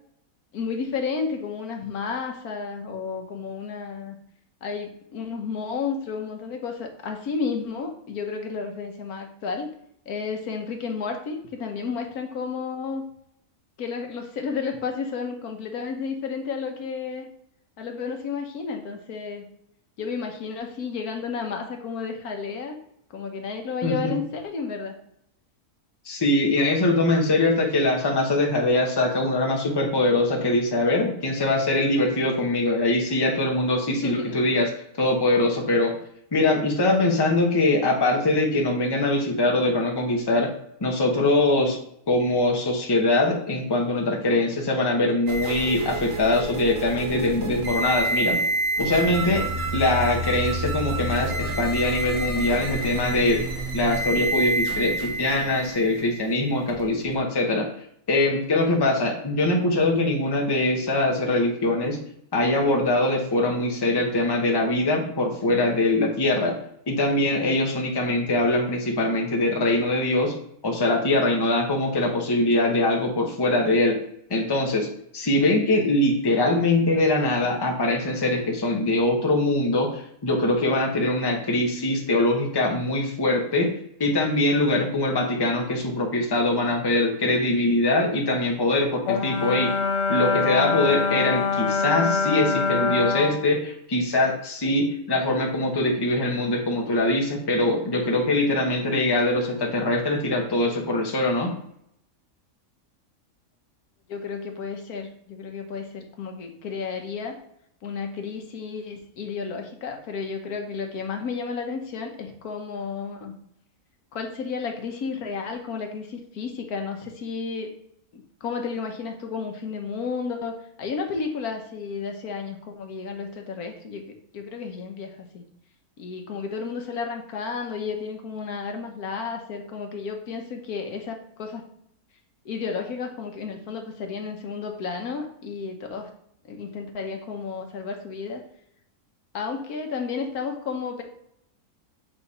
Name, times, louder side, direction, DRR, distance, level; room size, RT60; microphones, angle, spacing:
voice 1, 0.5-4.2 4.6-9.7 10.1-13.0 13.8-17.3 17.8-19.5 20.0-22.7 23.1-24.9 33.9-34.4 68.2-68.3 104.1-107.4 107.8-113.3 114.1-117.7 118.1-125.4 126.0-131.6 132.4-136.1 136.5-138.4 139.3-141.0, left 5 dB, 85° left, 4 dB, 1.5 m, -32 dB
voice 2, 23.8-24.1 26.0-34.7 35.0-35.9 36.3-40.5 40.8-41.8 42.1-48.4 48.8-53.4 53.7-57.7 58.1-62.0 62.3-66.6 66.9-70.3 70.6-74.0 74.3-74.9 75.1-83.7 84.0-89.7 90.1-101.5, left 2 dB, 20° left, 0 dB, 0.9 m, -22 dB
sound 1, 45.3-57.2, right 1 dB, 80° right, 1.7 m, -28 dB
Brass instrument, 89.1-93.4, left 4 dB, 65° left, 1.0 m, -24 dB
7.6 x 3.5 x 4.1 m, 0.71 s
omnidirectional pair, 1.6 m